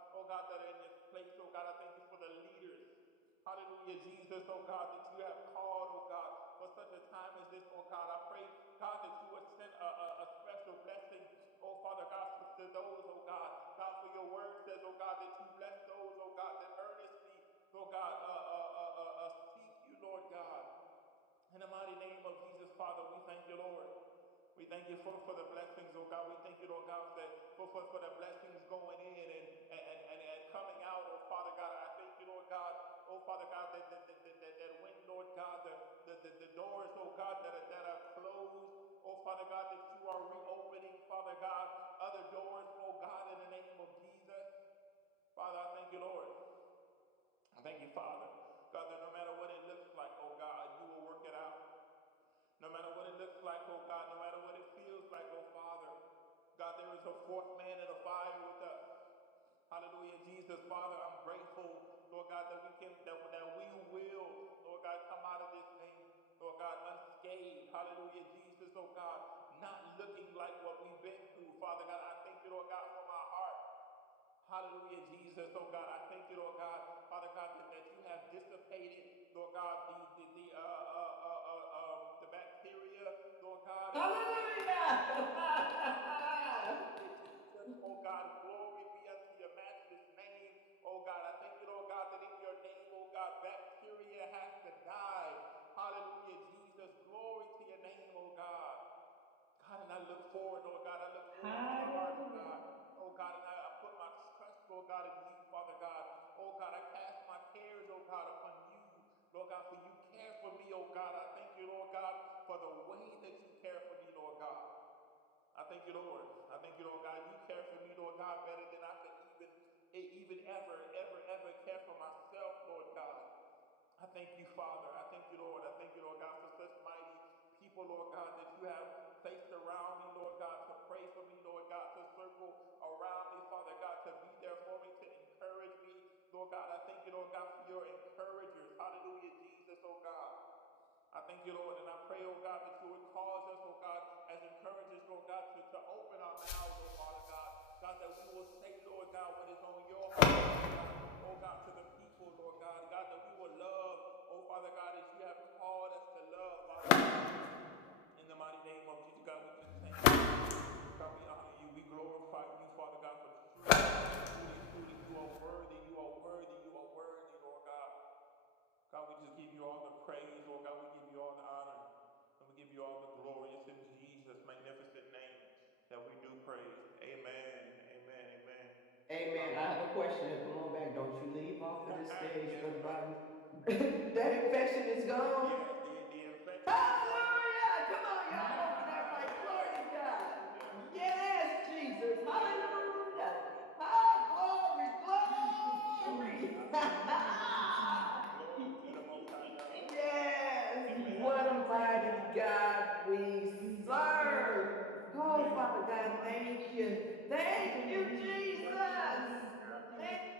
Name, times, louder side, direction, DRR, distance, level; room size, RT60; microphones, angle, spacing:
voice 1, 0.1-1.9 2.2-2.8 3.5-4.9 5.1-6.3 6.6-8.5 8.8-9.0 9.2-11.2 11.6-12.3 12.6-13.5 13.8-15.1 15.4-17.1 17.7-19.3 19.9-20.6 21.5-23.9 24.6-27.3 27.6-29.4 29.7-32.7 33.1-33.8 34.4-35.8 36.1-36.2 36.6-38.7 39.0-39.7 39.9-41.7 42.0-44.4 45.4-46.3 47.5-48.3 48.7-51.6 52.6-55.9 56.6-58.8 59.7-61.8 62.1-64.3 64.6-66.0 66.4-67.0 67.2-69.2 69.5-73.5 74.5-76.8 77.1-78.4 78.7-79.0 79.3-82.0 82.3-83.1 83.4-84.8 85.0-85.1 85.6-86.0 86.5-87.1 87.5-89.7 90.2-90.5 90.8-93.6 93.8-94.5 94.8-95.4 95.8-96.4 96.8-98.8 99.6-102.6 103.0-104.1 104.4-105.1 105.5-106.0 106.4-108.5 109.3-109.6 110.1-112.1 112.5-113.3 113.6-114.7 115.5-116.2 116.5-118.9 119.9-123.2 124.0-126.3 126.6-127.0 127.8-128.3 128.6-128.9 129.2-130.6 130.9-131.1 131.4-132.5 132.8-134.0 134.4-135.1 135.4-136.0 136.3-139.6 139.8-140.3 141.1-144.0 144.3-145.4 145.7-147.5 147.8-150.9 151.2-151.6 152.0-154.0 154.3-157.2 158.2-159.0 159.2-159.4 159.8-160.2 161.0-163.1 163.6-163.9 164.3-167.9 168.9-171.8 172.7-174.7 175.1-175.4 175.9-178.7 179.4-179.5 181.8-183.0 183.9-184.0 185.4-187.4 188.5-189.8 190.0-190.8 192.3-193.6 196.0-197.2 198.3-199.9 200.9-202.4 203.8-204.2 205.3-205.7 206.2-206.3 208.6-209.1 209.6-209.8, right 5 dB, 90° right, 3 dB, 1.3 m, -49 dB
voice 2, 83.9-86.7 87.7-87.8 179.1-183.2 183.5-185.5 186.7-190.4 190.7-193.3 193.8-198.2 199.9-203.5 203.9-204.6 205.1-207.0 207.3-209.3 210.0-210.2, equal, ahead, -4 dB, 0.3 m, -36 dB
voice 3, 101.3-102.5 188.3-191.0 191.3-193.2 195.2-200.0 200.9-202.4 203.5-203.9 204.2-205.6 206.0-207.0 207.5-210.2, right 4 dB, 55° right, -1 dB, 2.0 m, -47 dB
sound 1, 146.4-152.3 156.7-157.6 159.6-161.6 163.6-165.6, left 5 dB, 80° left, 1.1 m, -36 dB
15.5 x 6.8 x 2.8 m, 2.3 s
supercardioid pair, 150°, 37 cm